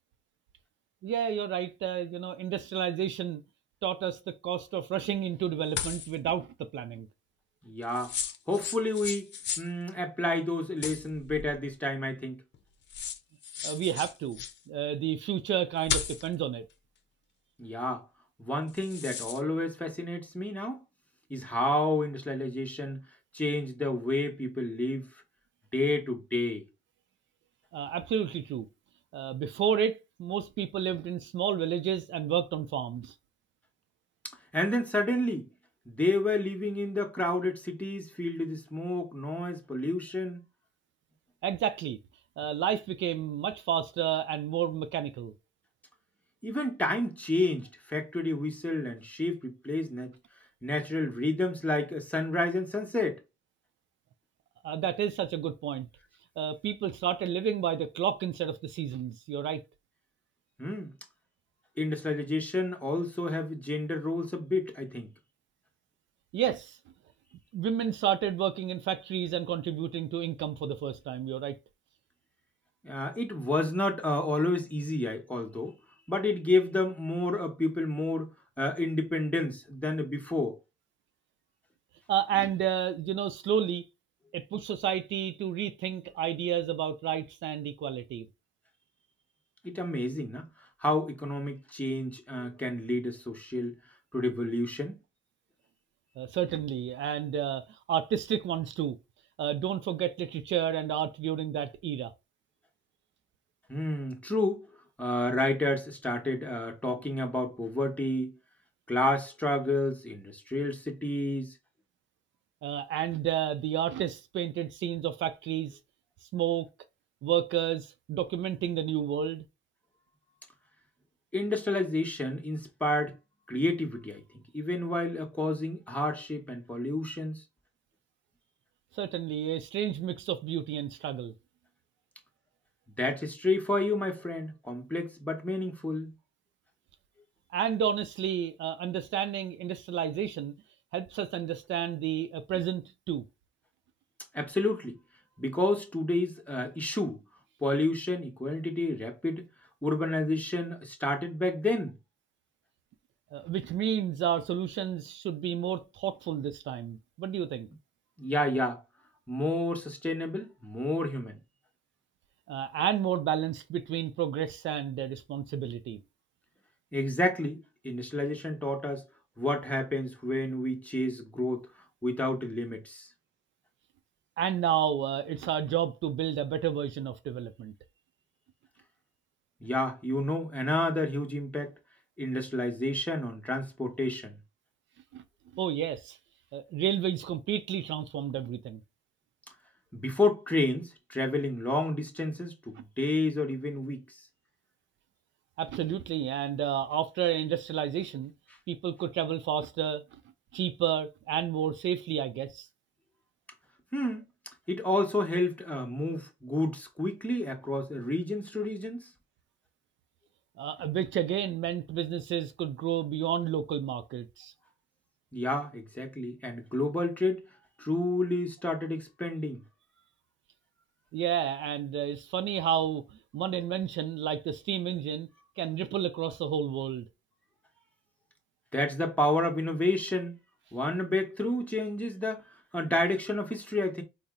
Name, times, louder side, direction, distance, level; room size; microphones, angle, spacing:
voice 1, 1.0-3.4 3.8-7.1 13.6-14.4 14.7-16.7 27.7-28.7 29.1-33.1 41.4-42.0 42.4-45.3 54.6-55.9 56.4-59.6 66.3-66.8 67.5-71.6 82.1-83.8 84.3-88.3 96.2-99.0 99.4-102.1 112.6-115.8 116.3-116.7 117.2-119.4 128.9-131.3 137.5-140.5 140.9-143.2 153.3-157.7 162.5-166.0 174.4-177.7 185.1-185.2 185.5-186.2 186.5-188.8 195.6-198.3 198.7-200.0 200.5-202.7 210.6-214.5 221.1-223.0 223.3-225.3 225.6-227.0, right 10 dB, 70° right, 0.4 m, -31 dB
sound 1, 5.7-6.1 7.9-9.7 10.8-11.5 12.5-12.6 12.9-14.6 15.8-16.3 18.7-19.4, left 8 dB, 60° left, 0.6 m, -35 dB
voice 2, 7.6-8.1 8.5-9.3 9.6-12.4 17.6-18.0 18.4-20.8 21.3-23.0 23.3-25.1 25.7-26.6 34.5-35.4 35.9-40.4 46.4-50.1 50.6-53.2 60.6-60.9 61.8-65.1 72.8-75.8 76.1-78.3 78.6-80.6 89.6-90.4 90.8-93.7 94.1-95.0 103.7-104.7 105.0-108.3 108.9-111.5 121.3-123.2 123.5-124.2 124.5-127.4 133.0-136.1 144.3-145.0 145.4-147.2 147.6-149.5 149.8-152.0 158.2-158.8 159.3-161.4 166.9-169.0 169.4-171.7 172.0-173.1 179.6-181.7 182.2-184.4 189.9-194.2 203.9-204.3 204.7-209.1 215.3-217.4 217.8-219.6 228.7-230.4 230.7-232.4 232.7-234.0, left 1 dB, 5° left, 1.0 m, -30 dB
4.1 x 2.0 x 3.6 m
cardioid pair, 90°, 20 cm